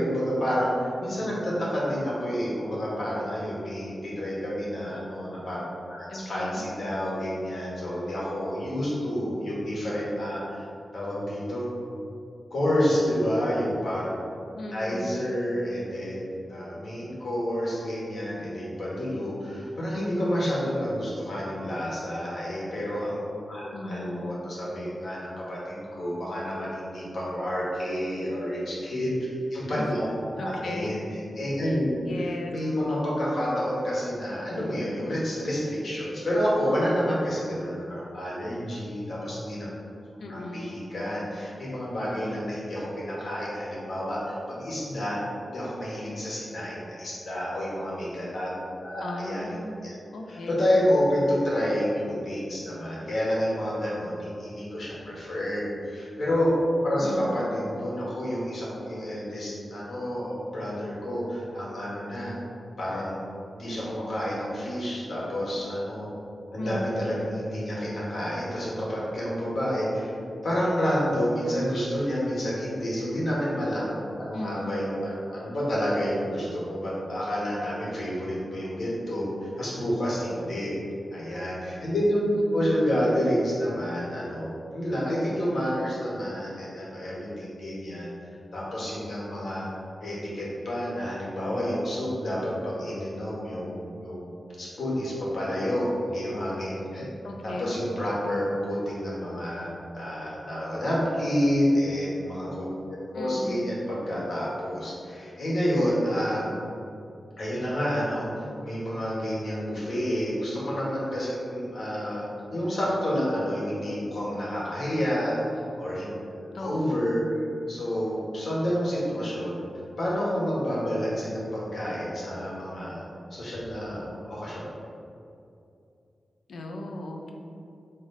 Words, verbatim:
Kumbaga parang minsan nagtataka din ako, eh, kumbaga parang ayun may tinry kami na ano, na parang mas Okey. fancy daw ganyan. So, hindi ako used to yung different na tawag dito, course 'di ba? Yung parang Mm. appetizer and then, ah, main course ganyan and then yung padulo. Parang hindi ko masyadong nagustuhan yung lasa, eh, pero ang mahal-mahal Mm. no'n tapos sabi nga ng kapatid ko baka naman hindi pang R K or rich kid yung panlasa Okey. sa'kin. Eh, ngayon Yes. may mga pagkakataon kasi na alam mo yun yung res restrictions. Pero ako wala naman kasi gano'n wala akong allergy tapos hindi naman sobrang Mm. pihikan. May mga bagay lang na hindi ako kinakain halimbawa 'pag isda, hindi ako mahilig sa sinaing na isda o yung mga may gata-gata ayan, Ah, ganyan. But okey. I am open to try new things naman kaya lang yung mga ganoon hi hindi ko siya preferred. Pero para sa Mm. kapatid ko naku yung isa kong yung eldest ano, brother ko ang ano na, parang hindi siya kumakain ng fish tapos ano, ang dami Mm. talagang hindi niya kinakain. Tas yung kapatid ko namang babae, parang random minsan gusto niya minsan hindi. So, di namin malaman kung ano nga ba Mm. yung ano, ano ba talaga yung gusto mo ba't akala namin favorite mo yung gan'to tas bukas hindi, ayan. And then yung social gatherings naman ano, yun lang I think yung manners naman and ano everything ganyan. Tapos yun ngang mga etiquette pa na halimbawa yung soup dapat 'pag ininom yung yung spoon is papalayo, hindi yung mga ganyan. Tapos Okey. yung proper putting ng mga, ah, na napkin and mga kutsineros Mm. ganyan pagkatapos. Eh, ngayon, um, ayun na nga ano, may mga ganyang buffet, eh, gusto ko naman kasing, ah, yung sakto lang ano, yung hindi mukhang nakakahiya or hindi Oo. over. So, sa gano'ng sitwasyon, paano ako magbabalanse ng pagkain sa mga sosyal na okasyon? Oh, okey.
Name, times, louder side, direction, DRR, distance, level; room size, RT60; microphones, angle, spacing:
voice 1, 0.0-5.6 5.9-10.6 10.9-11.7 12.5-14.1 14.7-23.2 23.5-29.2 29.5-30.1 30.3-31.0 31.4-32.0 32.5-39.7 40.3-45.2 45.5-48.5 48.8-50.0 50.3-56.5 56.8-62.3 62.8-63.2 63.5-66.1 66.5-70.1 70.4-80.7 81.1-82.2 82.5-88.1 88.5-89.7 90.0-94.2 94.6-97.0 97.4-99.7 99.9-106.6 107.4-112.2 112.5-116.1 116.6-117.4 117.7-119.6 120.0-123.0 123.3-124.7, equal, 65° left, -7 dB, 1.3 m, -29 dB
voice 2, 6.1-6.6 14.5-15.2 23.7-24.3 29.8-29.9 30.4-30.9 31.7-31.8 32.0-32.5 40.2-40.8 49.0-50.6 57.0-57.5 66.5-67.1 74.3-74.8 82.4-82.8 97.2-97.8 103.1-103.7 116.5-117.0 126.5-127.3, left 1 dB, 85° left, 1 dB, 0.5 m, -36 dB
3.9 x 3.2 x 3.9 m, 2.5 s
wide cardioid pair, 140°, 0 cm